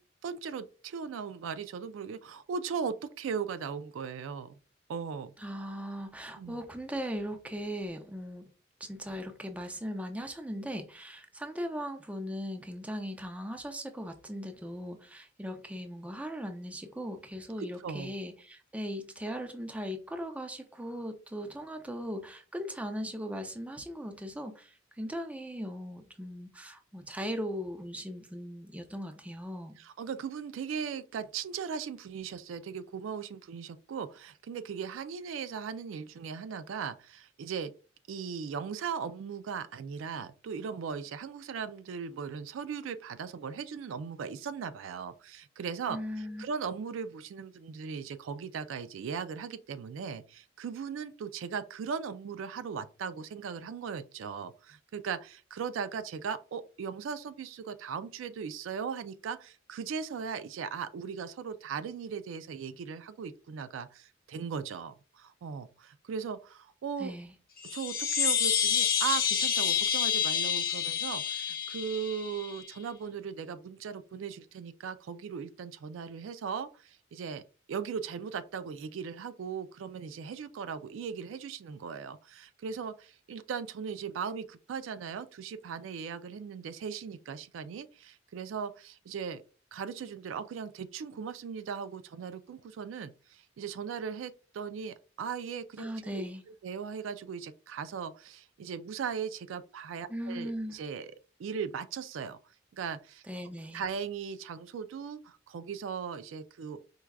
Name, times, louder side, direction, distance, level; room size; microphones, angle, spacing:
voice 1, 0.2-4.6 4.9-5.3 6.4-6.6 17.6-18.1 29.8-37.7 38.1-67.1 67.6-77.4 77.7-89.4 89.7-96.3 96.6-101.1 101.4-102.4 102.7-103.2 103.7-106.8, right 6 dB, 80° right, 0.3 m, -38 dB
voice 2, 5.4-8.5 8.8-29.8 45.9-46.5 67.0-67.3 95.8-96.4 100.1-100.8 103.3-103.8, equal, 5° right, 0.4 m, -38 dB
sound 1, 67.6-72.6, left 8 dB, 50° left, 0.6 m, -28 dB
4.6 x 2.2 x 2.2 m
head